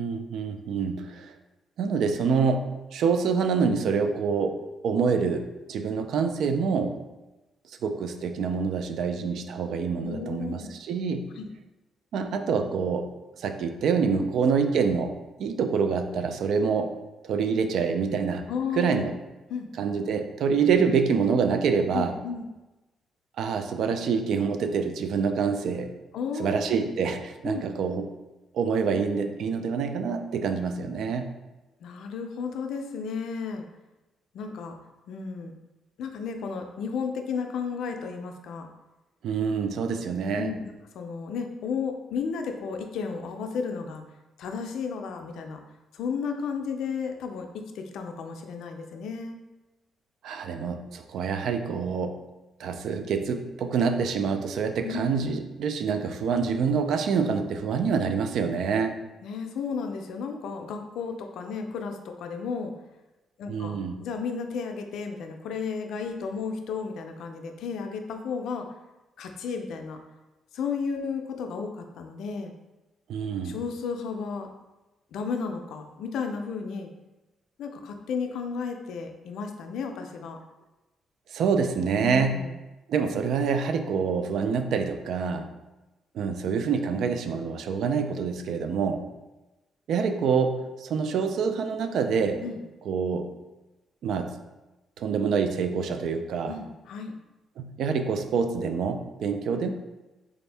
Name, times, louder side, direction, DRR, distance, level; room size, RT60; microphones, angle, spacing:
voice 1, 0.0-1.3 1.8-4.6 4.8-7.0 7.7-11.3 12.1-13.1 13.4-16.9 17.2-18.5 18.7-19.1 19.8-22.1 23.4-25.9 26.4-28.1 28.5-31.3 39.2-40.5 50.2-52.2 52.6-59.0 63.5-64.0 73.1-73.6 81.3-82.5 82.9-85.5 86.1-89.1 89.9-92.4 92.9-93.3 94.0-94.3 95.0-96.6 97.6-99.7, right 5 dB, 70° right, 7 dB, 0.3 m, -26 dB
voice 2, 10.0-10.7 11.4-11.5 14.1-14.3 18.5-19.0 19.5-19.7 21.9-22.4 26.1-26.8 27.4-27.7 31.8-33.6 34.3-34.8 35.1-35.5 36.0-38.7 40.4-44.0 44.4-45.6 45.9-49.4 54.8-55.2 59.2-62.7 63.4-68.7 69.2-70.0 70.5-72.5 73.4-74.5 75.1-76.9 77.6-80.4 82.0-82.5 92.4-92.6 96.5-97.1 99.6-99.7, left 5 dB, 75° left, 5 dB, 0.4 m, -33 dB
3.4 x 2.6 x 3.3 m, 1.1 s
cardioid pair, 90°, 0 cm